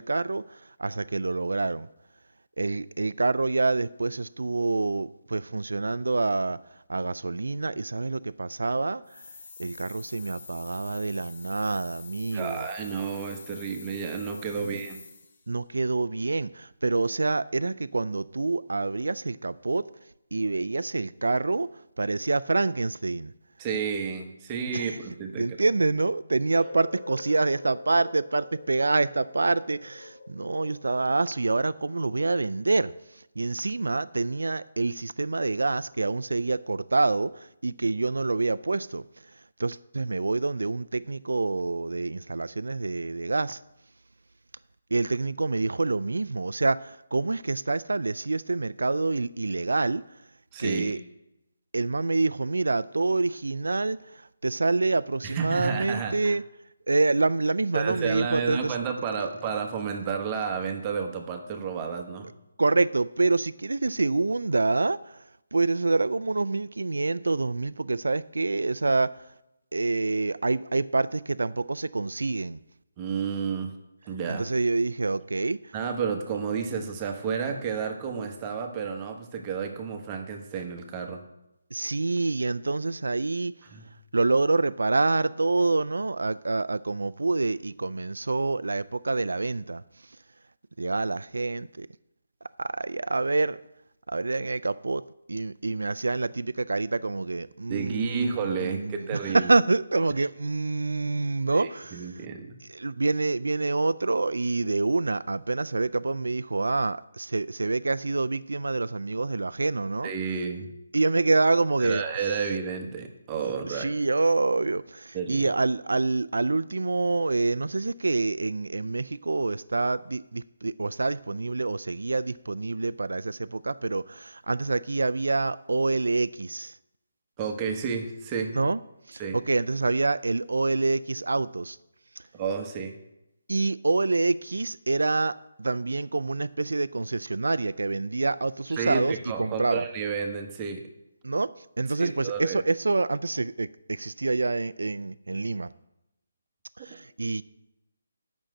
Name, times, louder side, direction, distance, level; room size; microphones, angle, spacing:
voice 1, 0.0-1.9 2.6-6.6 6.9-9.2 9.6-12.7 14.6-14.7 15.5-19.9 20.3-21.7 22.0-23.3 24.7-25.0 25.4-39.0 39.6-43.6 44.9-50.0 50.6-51.0 51.7-56.4 56.9-58.7 62.6-65.2 65.5-69.3 69.7-72.6 74.3-75.7 81.7-83.5 84.1-89.8 90.8-91.9 92.6-93.6 94.1-95.0 95.3-102.0 102.7-110.1 110.9-112.0 113.6-126.8 128.5-128.8 129.1-131.8 133.5-139.8 141.2-141.5 141.8-145.7 146.8-147.4, right 3 dB, 85° right, 0.4 m, -27 dB
sound 1, 9.1-15.5, left 5 dB, 45° left, 1.1 m, -47 dB
voice 2, 12.3-15.0 23.6-25.6 50.5-50.9 55.2-56.4 57.7-62.3 73.0-73.7 74.0-74.4 75.7-81.2 83.7-83.9 97.7-99.5 101.5-102.5 110.0-110.7 111.8-113.9 115.1-115.5 127.4-128.5 129.2-129.4 132.3-132.9 138.7-140.8 142.0-142.6, right 6 dB, 20° right, 1.1 m, -31 dB
sound 2, 26.5-32.4, left 3 dB, 70° left, 2.3 m, -45 dB
8.8 x 6.3 x 7.7 m
figure-of-eight pair, 160°, 0 cm